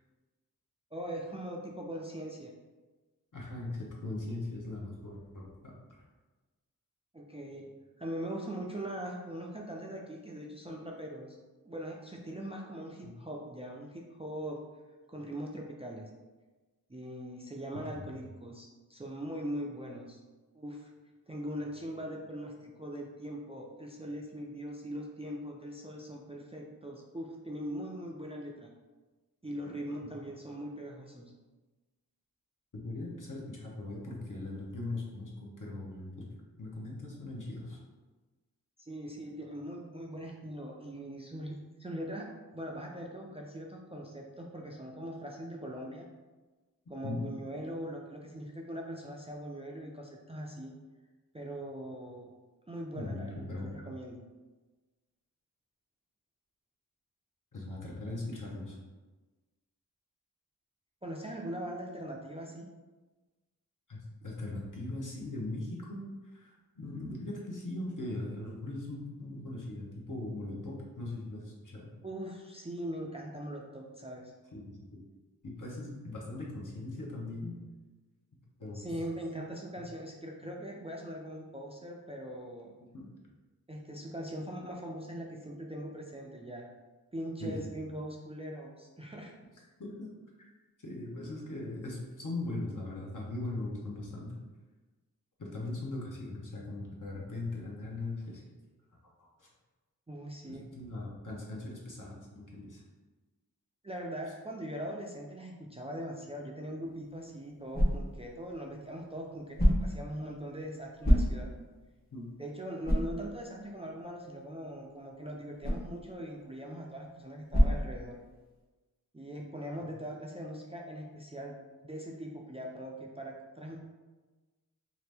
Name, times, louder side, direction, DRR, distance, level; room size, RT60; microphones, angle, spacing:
voice 1, 0.9-2.5 7.1-7.7 8.0-11.4 11.6-14.6 15.1-16.1 16.9-20.2 20.5-20.9 21.3-28.7 29.4-31.3 38.8-46.1 46.9-50.7 51.3-52.3 52.7-54.2 61.0-62.7 72.0-74.3 78.7-82.7 83.7-86.7 87.1-89.4 100.1-100.6 103.8-111.5 112.4-118.2 119.1-123.8, right 1 dB, 15° right, -1 dB, 0.4 m, -41 dB
voice 2, 3.3-5.7 13.0-13.1 17.7-18.1 32.7-36.3 36.6-37.8 47.0-47.2 52.9-53.7 57.5-58.8 63.9-66.0 66.3-71.9 74.5-75.0 75.4-77.5 78.6-78.8 82.9-83.1 87.4-87.7 89.8-90.1 90.4-90.5 90.8-94.3 95.4-98.4 99.4-99.5 100.5-102.8 104.3-104.4 112.1-112.3, left 2 dB, 55° left, -3 dB, 0.8 m, -40 dB
sound 1, 106.9-118.6, equal, 25° left, 0.7 m, -32 dB
2.8 x 2.5 x 3.3 m, 1.2 s
wide cardioid pair, 45°, 37 cm